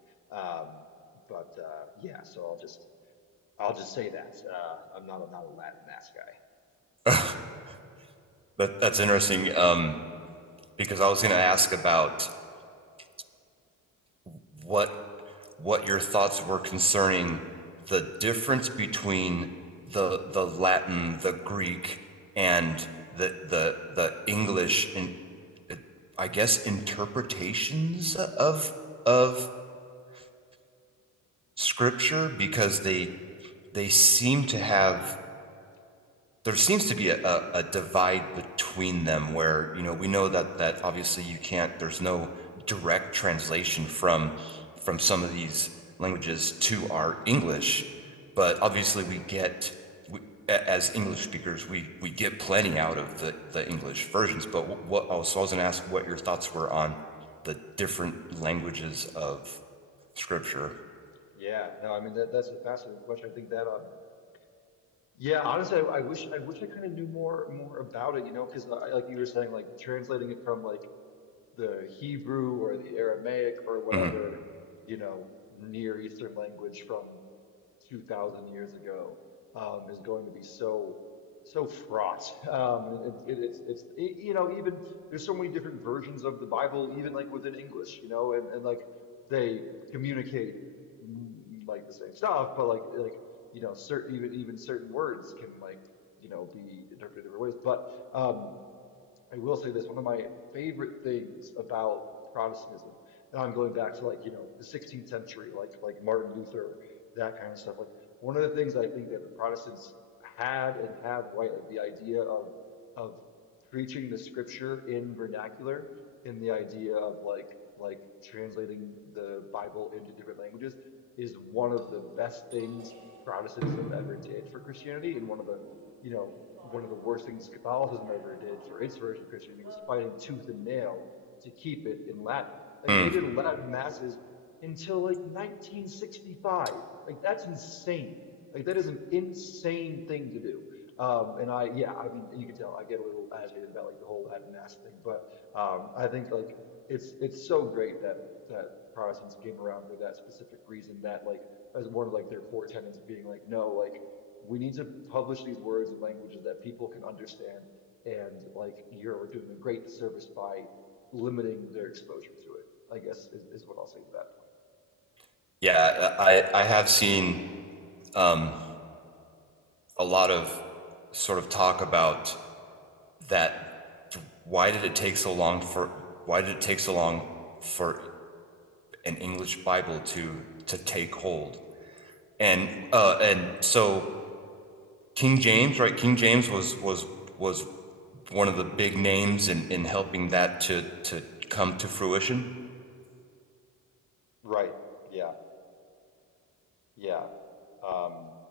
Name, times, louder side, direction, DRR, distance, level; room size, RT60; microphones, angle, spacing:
voice 1, 0.3-0.8 1.3-2.8 3.6-6.4 61.4-63.9 65.2-70.8 71.6-74.4 74.9-75.3 75.5-77.2 77.9-79.2 79.5-80.9 81.5-84.8 85.1-88.8 89.3-89.6 89.9-90.6 91.0-93.1 93.5-95.8 96.2-97.9 98.1-98.5 99.3-102.0 102.3-102.9 103.3-106.7 107.1-107.9 108.2-109.9 110.2-112.5 113.0-113.2 113.7-115.9 116.2-117.4 117.8-118.0 118.2-120.7 121.2-122.9 123.3-125.6 126.0-126.3 126.6-131.0 131.4-132.6 132.8-134.2 134.6-138.2 138.5-140.6 141.0-145.2 145.5-146.5 146.9-148.2 148.5-148.7 149.0-150.4 150.7-151.4 151.7-153.9 154.4-157.6 158.0-160.7 161.1-162.6 162.9-164.3 194.4-194.7 195.1-195.4 197.0-197.3 197.8-198.3, left 10 dB, 80° left, 13 dB, 0.6 m, -34 dB
voice 2, 7.1-7.4 7.7-7.8 8.6-10.0 10.8-12.3 14.3-14.9 15.6-17.4 17.9-19.5 19.9-22.0 22.4-22.9 23.1-25.1 25.7-25.8 26.2-28.7 29.1-29.5 31.6-33.1 33.7-35.1 36.4-45.7 46.0-47.8 48.4-49.7 50.1-50.2 50.5-57.0 57.4-59.6 60.2-60.7 73.9-74.1 132.9-133.1 165.6-167.4 168.1-168.6 170.0-170.6 171.1-172.4 173.3-173.5 174.1-175.9 176.3-177.3 177.6-178.0 179.0-181.5 182.4-184.0 185.2-187.0 187.4-187.7 188.3-191.2 191.5-192.4, right 2 dB, 15° right, 10 dB, 0.5 m, -26 dB
sound 1, 121.7-129.8, right 3 dB, 80° right, 2.6 m, -44 dB
9.1 x 8.5 x 9.5 m, 2.5 s
cardioid pair, 115°, 34 cm